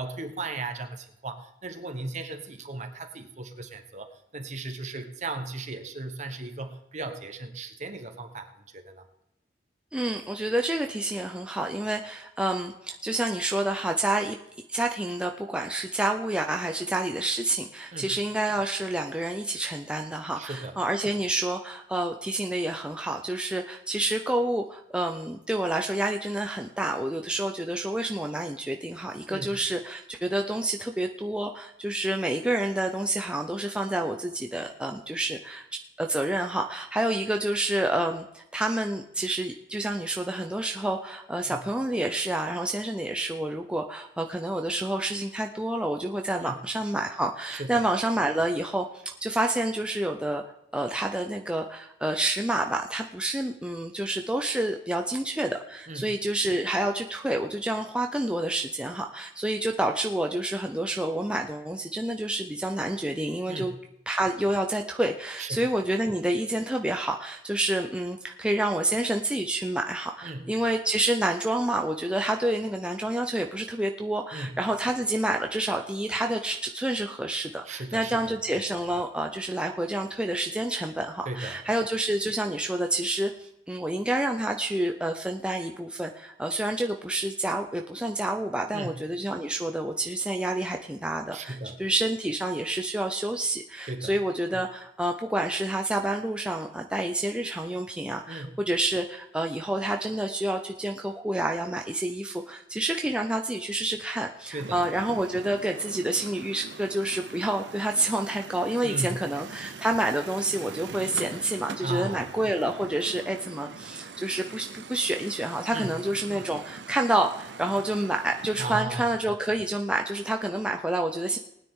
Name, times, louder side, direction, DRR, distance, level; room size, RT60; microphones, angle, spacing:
voice 1, 0.0-4.1 4.3-9.0 17.9-18.1 20.4-20.8 29.3-29.6 41.4-41.6 46.4-46.6 47.5-47.8 55.9-56.1 63.5-63.7 65.4-65.6 70.2-70.5 74.3-74.6 77.7-78.3 81.3-81.6 88.7-89.0 91.3-91.8 93.9-94.1 98.3-98.6 104.5-104.8 108.8-109.2 111.8-112.3 115.7-116.0 118.6-119.1, right 2 dB, 40° right, 7 dB, 1.1 m, -36 dB
voice 2, 9.9-14.4 14.7-35.6 36.0-50.4 50.7-63.7 64.1-121.4, right 1 dB, 5° right, 2 dB, 0.6 m, -28 dB
sound 1, 104.6-118.8, right 5 dB, 80° right, 0.6 m, -43 dB
19.0 x 9.8 x 3.7 m, 0.80 s
head